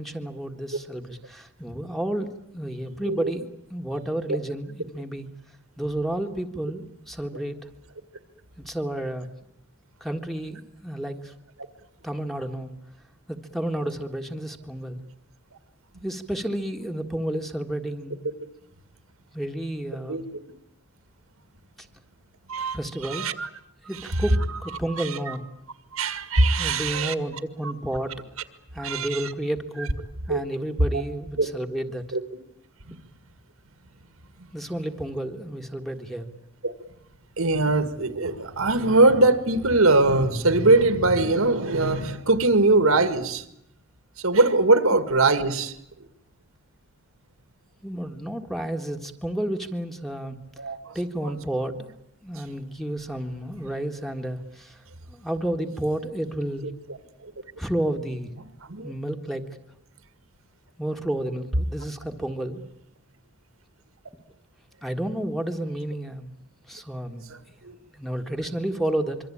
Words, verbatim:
mention about this celebration. All everybody, whatever religion it may be, those are all people celebrate. It's our uh, country, uh, like Tamil Nadu. No, the Tamil Nadu celebration is Pongal. Especially the Pongal is celebrating very uh, festival. It cook Pongal. No, they know one take one pot and they will create cook and everybody will celebrate that. This only Pongal we celebrate here. Yes, I've heard that people uh, celebrate it by you know uh, cooking new rice. So what what about rice? No, not rice. It's Pongal, which means uh, take one pot and give some rice, and uh, out of the pot it will flow of the milk, like overflow of the milk. This is called Pongal. I don't know what is the meaning. Um, so um, in our traditionally follow that.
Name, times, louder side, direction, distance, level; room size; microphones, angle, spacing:
voice 1, 0.0-5.3 5.8-7.6 8.6-9.3 10.0-11.3 12.0-12.7 13.3-15.0 16.0-18.2 19.3-20.2 22.7-23.3 23.9-25.4 26.6-28.1 28.7-29.9 30.3-32.0 34.5-36.3 47.8-50.4 50.9-52.0 52.2-54.8 55.1-56.7 57.6-58.3 58.8-59.4 60.8-62.6 64.8-66.3 66.7-67.2 67.9-69.2, right 1 dB, ahead, 1.6 m, -31 dB
voice 2, 22.5-23.5 24.0-24.2 25.0-25.4 25.9-27.1 28.8-29.3 30.3-30.4 30.9-31.0 31.4-31.5 32.1-32.2 32.9-33.0 34.4-34.5 36.6-36.7 37.4-43.4 44.2-45.7 50.6-50.9 57.2-57.3 58.7-58.9 67.3-67.4 67.6-67.7, right 2 dB, 80° right, 2.0 m, -21 dB
25.5 x 24.0 x 8.8 m
head